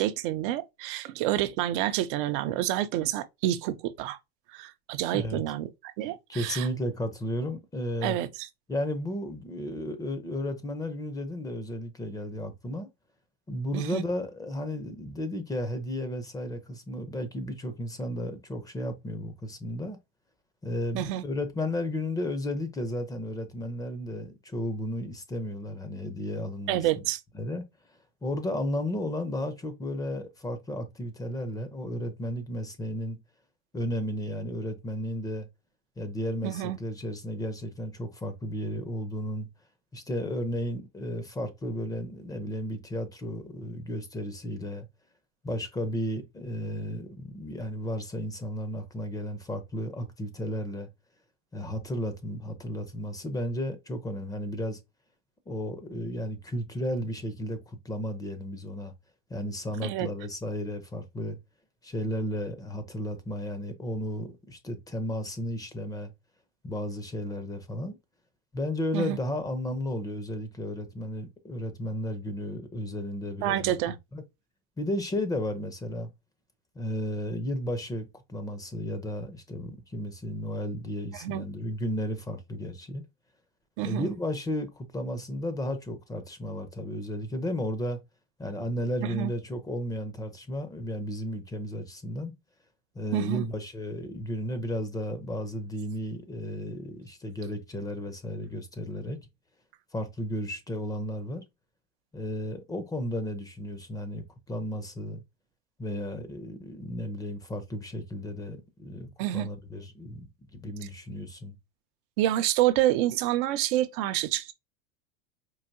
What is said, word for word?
şeklinde, ki öğretmen gerçekten önemli. Özellikle mesela ilkokulda. Acayip Evet. önemli yani. Kesinlikle katılıyorum. Ee, Evet. Yani bu e, ö- Öğretmenler Günü dedin de özellikle geldi aklıma. Burada da hani dedik ya, hediye vesaire kısmı, belki birçok insan da çok şey yapmıyor bu kısımda. Ee, Öğretmenler Günü'nde özellikle zaten öğretmenlerin de çoğu bunu istemiyorlar, hani hediye alınmasını Evet. vesaire. Orada anlamlı olan daha çok böyle farklı aktivitelerle o öğretmenlik mesleğinin önemini, yani öğretmenliğin de ya diğer meslekler içerisinde gerçekten çok farklı bir yeri olduğunun, işte örneğin e, farklı böyle ne bileyim bir tiyatro e, gösterisiyle, başka bir e, yani varsa insanların aklına gelen farklı aktivitelerle e, hatırlatım hatırlatılması bence çok önemli. Hani biraz o e, yani kültürel bir şekilde kutlama diyelim biz ona. Yani Evet. sanatla vesaire farklı şeylerle hatırlatma, yani onu işte temasını işleme bazı şeylerde falan. Bence öyle daha anlamlı oluyor, özellikle öğretmeni öğretmenler günü özelinde biraz Bence de. hatırlamak. Bir de şey de var mesela, e, yılbaşı kutlaması ya da işte kimisi Noel diye isimlendiriyor. Günleri farklı gerçi. E, Yılbaşı kutlamasında daha çok tartışma var tabii, özellikle değil mi? Orada yani Anneler Günü'nde çok olmayan tartışma, yani bizim ülkemiz açısından e, yılbaşı gününe biraz da bazı dini e, işte gerekçeler vesaire gösterilerek farklı görüşte olanlar var. E, o konuda ne düşünüyorsun? Hani kutlanması veya e, ne bileyim farklı bir şekilde de e, kutlanabilir gibi mi düşünüyorsun? Ya işte orada insanlar şeye karşı çıkıyor.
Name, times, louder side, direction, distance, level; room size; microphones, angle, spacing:
voice 1, 0.0-4.2 4.5-6.7 8.0-8.5 13.7-14.0 20.9-21.2 26.7-27.2 36.4-36.8 59.8-60.1 68.9-69.2 73.4-74.0 81.1-81.5 83.8-84.1 89.0-89.3 93.1-93.4 109.2-109.5 112.2-114.5, right 13 dB, 55° right, 0.5 m, -28 dB
voice 2, 5.1-5.4 6.3-8.2 8.7-12.9 13.5-20.0 20.6-26.8 27.3-27.6 28.2-33.2 33.7-35.5 36.0-39.5 39.9-44.8 45.4-50.9 51.5-54.8 55.5-58.9 59.3-61.4 61.8-66.1 66.6-68.0 68.5-74.2 74.8-76.1 76.8-83.0 83.8-88.0 88.4-92.3 92.9-99.2 99.9-101.4 102.1-105.2 105.8-111.6, left 1 dB, 10° left, 0.6 m, -33 dB
4.6 x 2.5 x 2.6 m
supercardioid pair, 120°, 31 cm